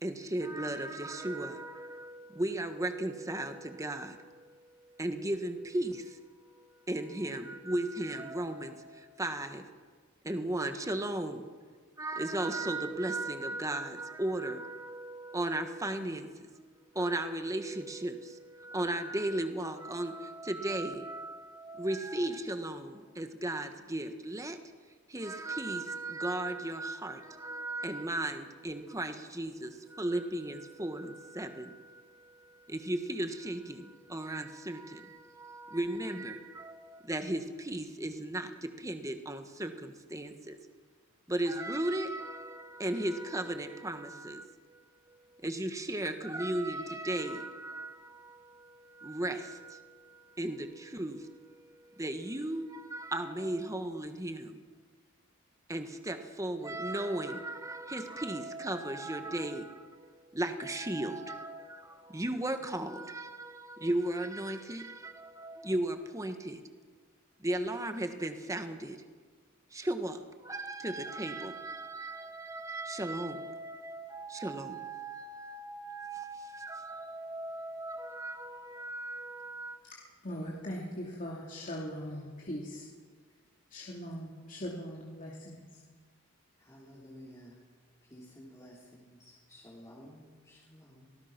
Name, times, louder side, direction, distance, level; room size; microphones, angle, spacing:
voice 1, 0.0-9.6 10.2-11.5 12.0-24.6 25.1-40.6 41.3-54.6 55.7-66.6 67.4-69.0 69.7-79.8, right 1 dB, 15° right, 1.4 m, -36 dB
voice 2, 80.2-82.8 83.7-85.6, equal, 40° left, 2.8 m, -40 dB
voice 3, 86.6-87.6 88.0-91.2, equal, 15° left, 4.0 m, -53 dB
24.5 x 19.0 x 6.0 m
head